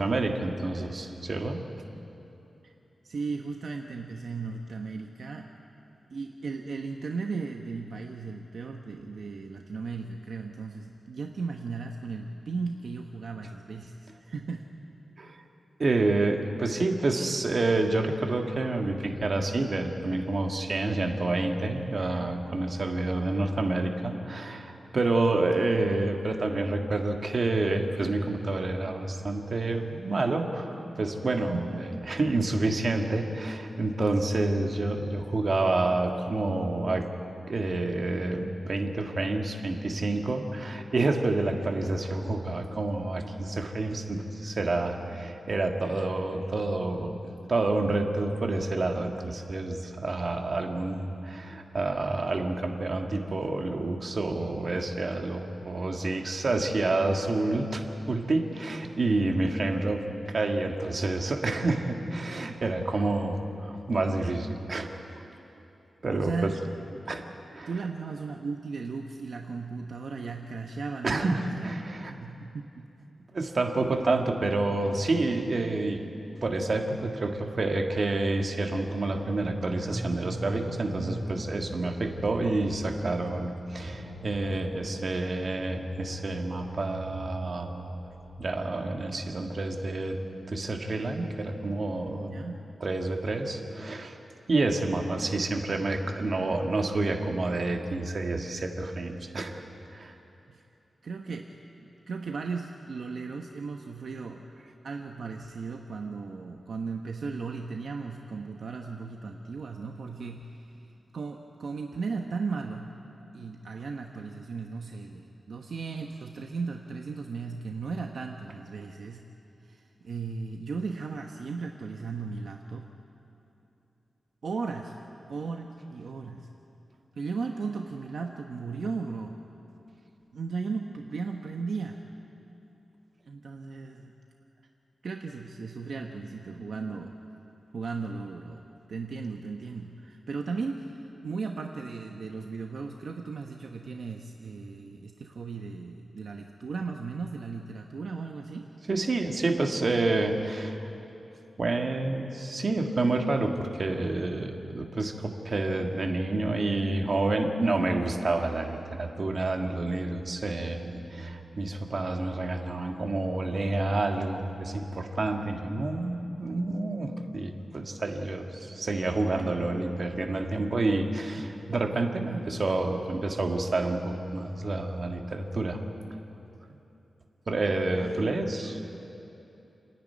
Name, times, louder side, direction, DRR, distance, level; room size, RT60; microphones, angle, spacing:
voice 1, 0.0-1.6 15.2-15.4 15.8-37.1 37.5-47.2 47.5-64.9 66.0-66.5 67.1-67.7 71.0-72.2 73.3-76.0 76.4-88.0 88.4-90.2 90.5-92.3 92.8-94.2 94.5-99.6 99.9-100.1 148.9-150.9 151.6-175.8 177.5-178.8, right 2 dB, 50° right, 3 dB, 1.8 m, -28 dB
voice 2, 3.0-5.5 6.1-14.7 31.5-31.8 59.7-59.8 66.1-66.5 67.6-71.7 72.2-72.8 92.3-92.6 100.5-100.6 101.0-101.5 102.1-104.4 104.8-110.7 111.1-112.9 113.3-119.2 119.6-122.9 124.4-125.0 125.3-126.5 127.1-129.3 130.3-132.0 133.3-134.1 135.0-137.1 137.7-138.6 138.9-148.7 172.1-172.4 176.7-176.8, right 4 dB, 70° right, 2 dB, 1.0 m, -36 dB
sound 1, 78.7-88.6, equal, ahead, 4.9 m, -41 dB
29.0 x 10.5 x 9.6 m, 2.9 s
wide cardioid pair, 110°, 0 cm